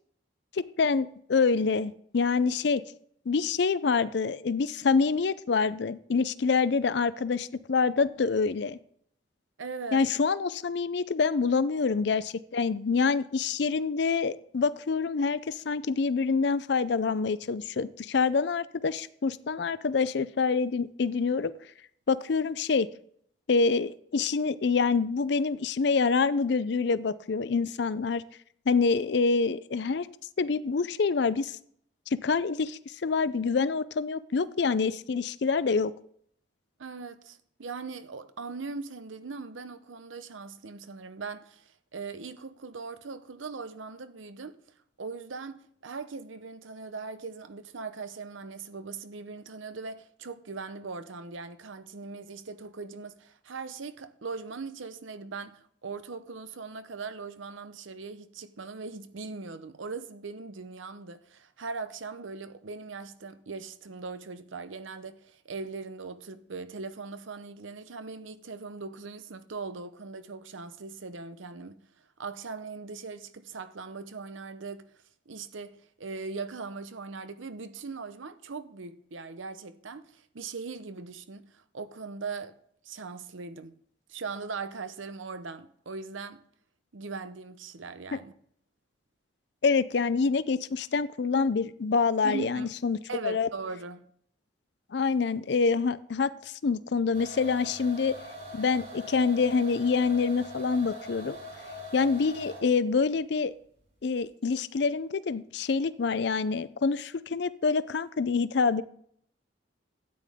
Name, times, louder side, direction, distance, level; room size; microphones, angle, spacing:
voice 1, 0.5-2.8 3.3-8.8 9.9-21.5 22.1-22.9 23.5-28.2 28.7-30.1 30.4-31.6 32.1-35.9 89.6-93.0 93.2-93.5 94.9-98.2 98.5-101.4 101.9-103.5 104.0-108.8, left 4 dB, 60° left, 0.5 m, -26 dB
voice 2, 9.6-10.0 36.8-44.6 45.0-74.9 75.3-82.5 82.8-83.7 84.1-86.4 86.9-88.3 92.2-92.7 93.1-94.1, right 4 dB, 85° right, 0.8 m, -40 dB
sound 1, 97.1-102.8, equal, 40° right, 3.8 m, -43 dB
13.0 x 9.3 x 3.6 m
head